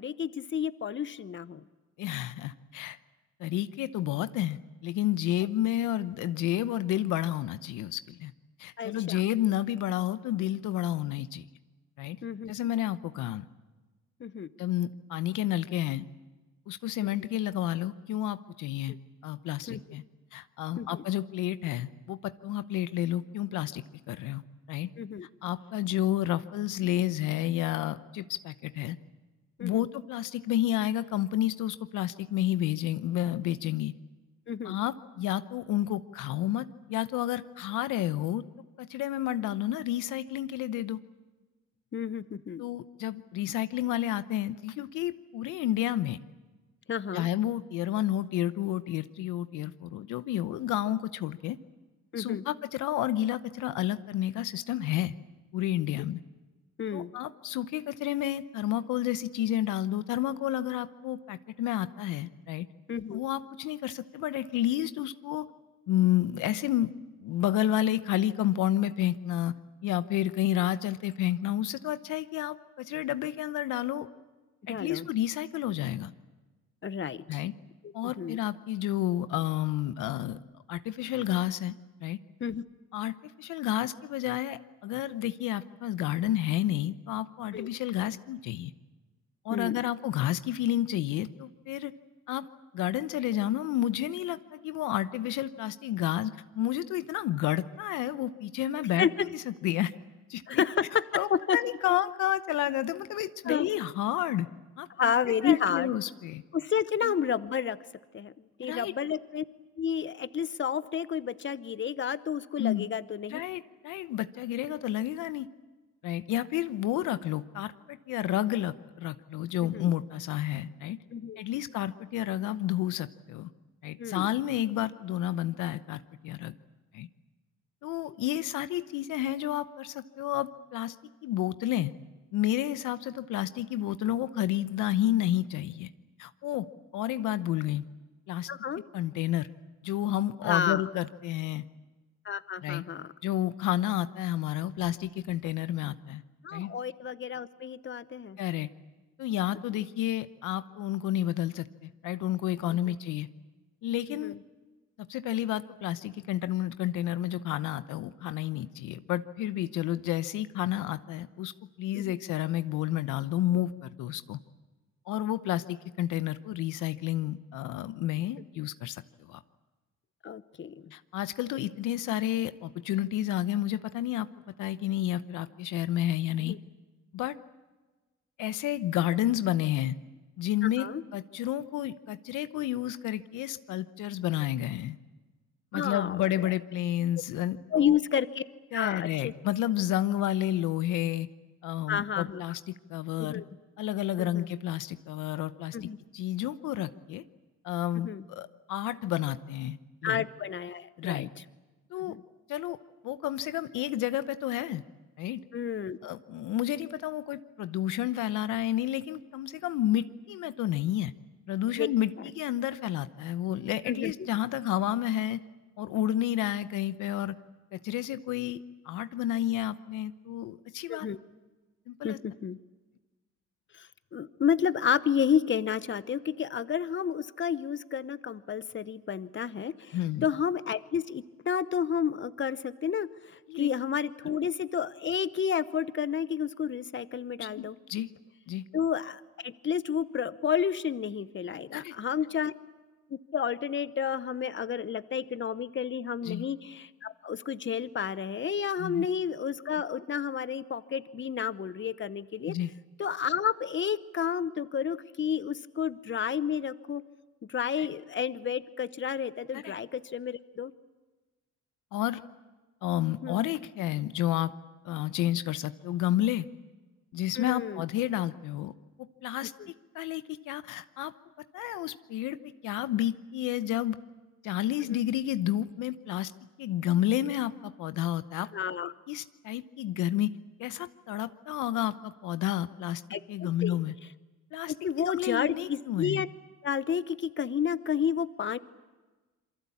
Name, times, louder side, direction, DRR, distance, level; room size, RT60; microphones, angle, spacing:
voice 1, 0.0-1.6 8.8-9.2 12.2-12.5 14.2-14.5 17.0-17.2 19.7-19.8 20.8-21.0 25.0-25.3 29.6-29.9 34.5-34.8 41.9-42.6 46.9-47.3 52.1-52.4 56.8-57.1 62.9-63.2 74.7-75.1 76.8-77.4 78.0-78.4 82.4-82.6 87.5-87.7 89.5-89.8 99.0-99.3 100.5-101.0 101.3-101.6 101.9-102.0 103.5-103.7 105.0-105.9 106.5-107.8 108.1-108.3 108.6-109.4 109.8-113.4 119.6-119.9 121.1-121.4 124.0-124.3 138.5-138.8 140.4-140.8 142.2-143.1 146.4-148.4 152.7-153.0 154.2-154.3 161.9-162.2 170.2-170.9 176.4-176.6 180.6-181.0 185.7-186.5 187.7-188.4 188.7-189.3 191.9-192.4 193.2-193.4 194.2-194.5 195.7-196.0 197.9-198.2 200.0-201.3 202.0-202.2 205.5-206.0 211.8-211.9 213.9-214.3 220.9-221.2 222.0-222.6 223.7-223.9 224.1-237.8 238.7-242.5 243.1-252.5 253.0-257.0 257.5-260.7 263.2-263.4 267.4-267.8 274.9-275.0 278.5-278.9 283.1-283.8 284.7-286.3 286.6-288.6, left 8 dB, 40° left, 15 dB, 0.9 m, -31 dB
voice 2, 2.0-3.0 3.4-8.3 8.6-11.4 12.0-12.2 12.5-13.4 14.6-16.1 16.7-18.9 19.2-20.0 20.3-24.4 24.7-24.9 25.4-29.0 29.6-33.9 34.6-38.4 38.8-41.0 42.6-46.2 47.1-51.6 52.2-55.1 55.5-56.2 56.9-62.7 63.1-65.4 65.9-66.9 67.2-69.5 69.8-74.1 74.7-76.1 77.3-77.5 77.9-80.4 80.7-81.7 82.0-82.2 82.9-88.7 89.4-91.9 92.3-92.5 92.7-99.9 100.3-100.6 101.1-104.5 104.8-105.1 105.4-106.4 107.0-107.1 108.6-108.9 112.6-112.9 113.3-115.5 116.0-121.0 121.4-123.5 123.8-126.5 126.9-127.1 127.8-130.9 131.2-131.9 132.3-135.9 136.2-136.7 136.9-137.8 138.3-138.5 138.9-139.5 139.8-141.6 142.6-142.8 143.2-146.2 146.5-146.7 148.4-148.7 149.2-153.3 153.8-154.3 155.0-161.5 161.8-164.4 165.1-169.0 169.3-169.4 170.9-174.3 174.6-176.6 177.1-177.4 178.4-180.0 180.4-185.0 185.7-188.0 188.7-191.3 191.6-193.4 193.8-195.9 196.1-197.2 197.6-199.8 200.0-200.2 201.0-201.3 201.9-202.2 202.5-202.8 203.0-204.8 205.2-205.4 206.0-211.1 211.5-212.1 212.4-215.4 215.8-217.4 217.7-218.6 218.8-221.1 221.9-222.2 229.9-230.2 233.5-233.7 237.4-238.1 238.5-238.6 241.7-241.9 246.2-246.4 248.8-249.1 252.5-252.7 257.8-257.9 259.5-259.7 261.9-262.2 262.8-264.5 264.8-266.5 267.1-268.7 269.0-269.5 269.9-271.1 271.5-272.4 272.6-274.0 274.4-276.3 276.6-278.5 278.8-280.3 280.6-283.0 283.3-283.9 284.5-286.3, left 13 dB, 90° left, 13 dB, 0.9 m, -30 dB
27.0 x 23.5 x 8.5 m, 1.2 s
cardioid pair, 90°, 30 cm